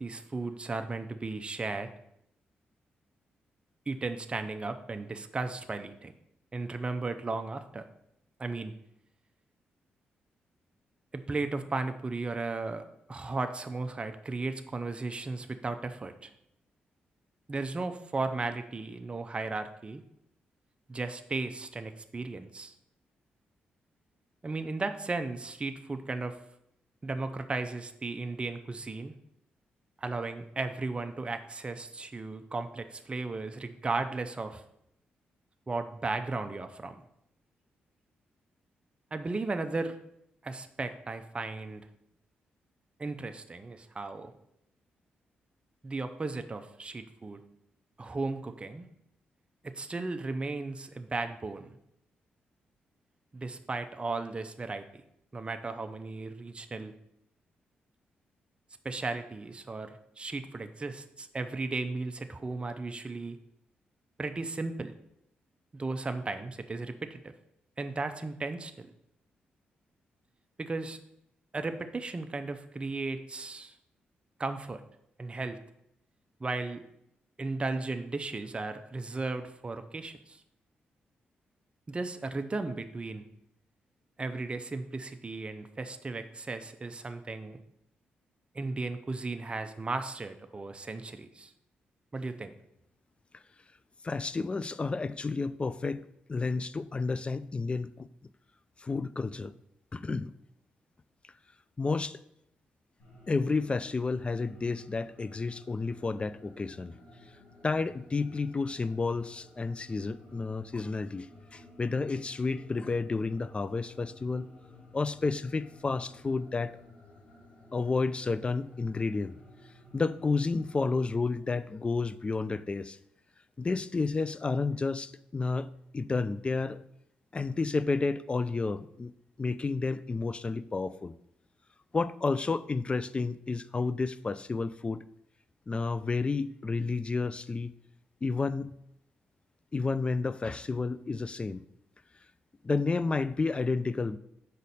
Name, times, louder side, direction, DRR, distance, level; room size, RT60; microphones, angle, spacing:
voice 1, 0.0-1.9 3.9-6.1 6.5-7.9 8.4-8.7 11.1-12.8 13.1-16.3 17.5-20.0 20.9-22.7 24.4-26.4 27.0-29.1 30.0-34.6 35.7-37.0 39.1-40.0 40.4-41.8 43.0-44.3 45.8-47.4 48.0-48.9 49.6-51.8 53.3-54.8 55.3-56.9 58.8-63.4 64.2-64.9 65.7-67.3 67.8-68.9 70.6-71.0 71.5-73.8 74.4-74.8 75.2-75.6 76.4-76.8 77.4-80.4 81.9-83.2 84.2-87.6 88.5-91.5 92.1-92.5, right 3 dB, 30° right, 7 dB, 0.6 m, -35 dB
voice 2, 94.0-98.1 98.8-99.5 99.9-100.3 101.8-102.2 103.3-106.9 107.6-114.5 114.9-116.8 117.7-119.3 119.9-123.0 123.6-125.7 125.9-126.8 127.3-129.1 129.4-131.1 131.9-135.0 135.7-137.7 138.2-138.7 139.7-141.6 142.6-144.2, left 4 dB, 30° left, 16 dB, 0.4 m, -31 dB
sound 1, 103.0-121.0, left 1 dB, 90° left, 2.5 m, -55 dB
6.5 x 5.2 x 4.2 m, 0.77 s
cardioid pair, 70°, 4 cm